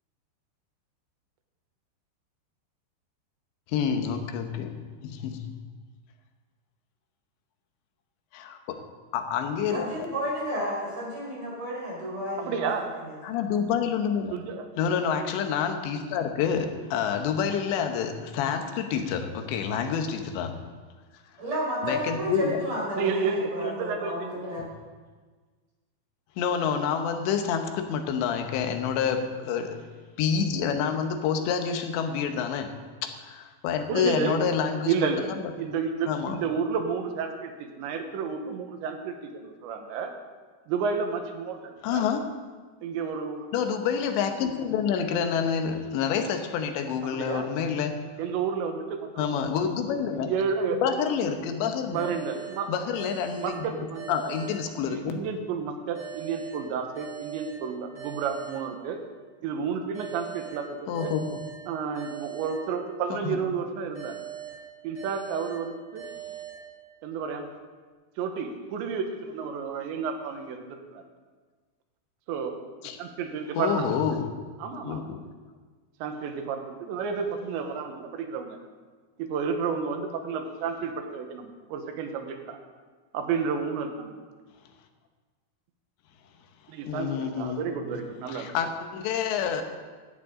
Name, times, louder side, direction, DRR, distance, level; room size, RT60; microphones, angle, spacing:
voice 1, 3.7-5.5 8.3-8.8 9.1-10.1 13.2-14.4 14.8-20.6 21.8-22.6 24.6-24.7 26.4-29.8 30.2-35.4 36.1-36.4 41.8-42.2 43.5-48.1 49.2-50.3 50.8-52.2 52.7-53.7 54.1-55.2 60.9-61.4 63.1-63.4 72.8-73.0 73.6-74.3 74.7-75.2 86.9-89.6, left 7 dB, 85° left, 6 dB, 3.3 m, -28 dB
voice 2, 9.7-12.7 13.1-13.2 21.4-24.7, equal, 30° right, -4 dB, 5.0 m, -32 dB
voice 3, 12.5-12.9 14.3-14.7 23.0-24.2 33.9-34.4 34.9-35.3 35.6-37.5 37.8-40.1 40.7-42.0 42.8-43.5 47.1-47.5 48.2-49.5 50.1-50.8 51.9-52.7 53.4-54.4 54.9-59.0 59.4-61.1 61.7-64.2 64.8-66.1 67.0-67.5 68.2-71.0 72.3-72.6 73.0-73.9 74.6-75.1 76.0-78.6 79.2-82.6 83.1-84.2 86.7-88.5, right 6 dB, 90° right, 5 dB, 3.5 m, -31 dB
Emergency alarm with Reverb, 51.9-55.3 56.0-59.3 59.9-63.3 64.0-67.3, right 11 dB, 35° left, 4.6 m, -42 dB
17.5 x 12.0 x 3.8 m, 1.4 s
omnidirectional pair, 5.0 m